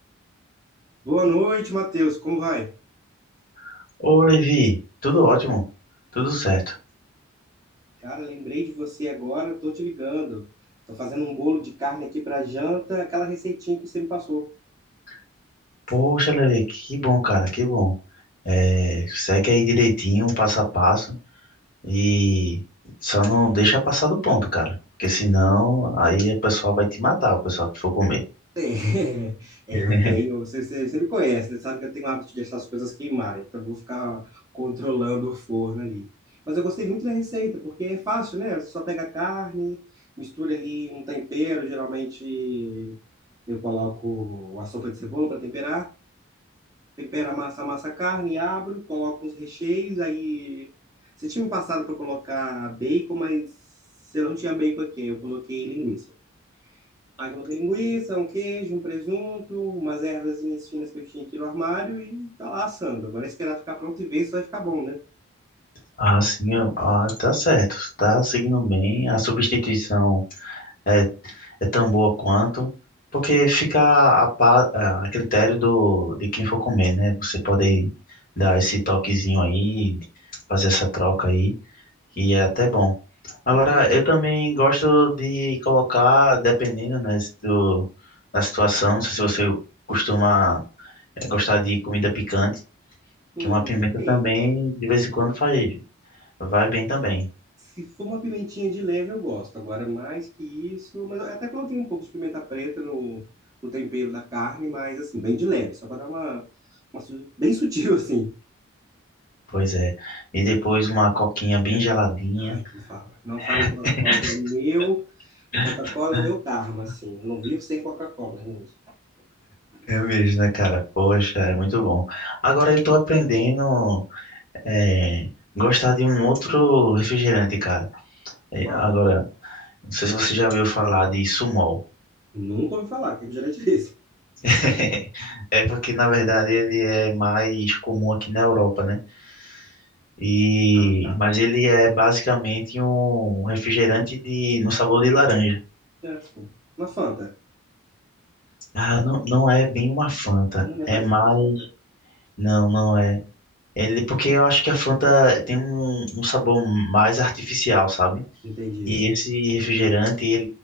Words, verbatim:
Boa noite, Matheus. Como vai? Ô, Levi, tudo ótimo, tudo certo. Cara, lembrei de você agora, tô te ligando. Tô fazendo um bolo de carne aqui pra janta, aquela receitinha que você me passou. Poxa, Levi, que bom, cara, que bom. É, segue aí direitinho, passo a passo, e só não deixa passar do ponto, cara, porque senão aí o pessoal vai te matar, o pessoal que for comer. É, eu tenho, você, você, você me conhece, né? Sabe que eu tenho o hábito de deixar as coisas queimarem, então eu vou ficar controlando o forno ali. Mas eu gostei muito da receita, porque é fácil, né? Você só pega a carne, mistura ali um tempero, geralmente eu coloco a sopa de cebola para temperar, tempero a massa, amassa a carne, abro, coloco uns recheios, aí você tinha me passado para colocar bacon, mas eu não tinha bacon aqui, eu coloquei linguiça. Aí coloquei linguiça, um queijo, um presunto, umas ervazinhas finas que eu tinha aqui no armário e tá lá assando. Agora é esperar ficar pronto e ver se vai ficar bom, né? Ah, sim, ó, ah, tá certo, tá seguindo bem, a substituição é, é tão boa quanto, porque fica a, pa- a critério do, de quem for comer, né? Você pode dar esse toquezinho aí, fazer essa troca aí, e é até bom. Agora, eu também gosto de colocar, dependendo, né, do, da situação, não sei se você costuma eh, gostar de comida picante, que uma Hum, pimenta depende. também, de vez em quando, faz, vai bem também. Se for uma pimentinha de leve, eu gosto. Agora, mais que isso. Mas eu até coloquei um pouco de pimenta preta no, no tempero da carne, mas assim, bem de leve, só para dar uma, uma su- bem sutil, assim. Pois é. E depois uma coquinha bem geladinha. Ai, não fala. Não fala em Coca-Cola, que é meu. Coca-Cola é meu karma, assim. Eu não vivo sem Coca-Cola, gente. É mesmo, né, cara? Poxa, é muito bom. Agora eu tô aprendendo é, gostar de um outro refrigerante, cara. É, Qual? agora, não sei se você já ouviu falar de Sumol. Nunca ouvi falar, que refrigerante é esse? É porque, na verdade, ele é mais comum aqui na Europa, né? Ah, E, tá. mas ele é basicamente um refrigerante de, no sabor de laranja. Certo. Uma Fanta. Ah, não, não é bem uma Fanta. Hum, é É parecido. mais. Não, não é. Ele, porque eu acho que a Fanta tem um, um sabor mais artificial, sabe? Entendi. E esse refrigerante, ele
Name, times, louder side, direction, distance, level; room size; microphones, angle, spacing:
voice 1, 1.0-2.7 8.0-10.4 10.9-14.5 28.6-36.1 36.5-39.8 40.2-43.0 43.5-45.9 47.0-50.7 51.2-53.5 54.1-56.0 57.2-65.0 83.5-83.8 93.4-94.3 97.8-103.2 103.6-106.4 106.9-108.3 112.4-115.0 115.3-118.7 128.6-128.9 132.3-133.9 140.7-141.2 146.0-146.5 146.8-147.3 150.6-151.5 158.4-158.9, equal, 15° right, 1.1 m, -28 dB
voice 2, 3.6-4.7 5.0-5.6 6.1-6.7 15.9-17.9 18.4-21.1 21.8-22.6 23.0-24.7 25.0-28.2 29.7-30.1 66.0-72.7 73.1-77.9 78.4-80.0 80.5-81.5 82.2-82.9 83.5-87.8 88.3-89.5 89.9-90.6 91.2-92.5 93.4-95.8 96.4-97.2 109.5-112.6 113.4-114.3 115.5-116.3 119.9-124.4 124.6-125.3 125.5-127.9 128.5-131.8 134.4-139.0 139.2-139.6 140.2-145.6 148.7-151.7 152.4-153.2 153.8-158.2 158.9-160.5, left 1 dB, 45° left, 2.2 m, -20 dB
4.5 x 3.4 x 2.4 m
head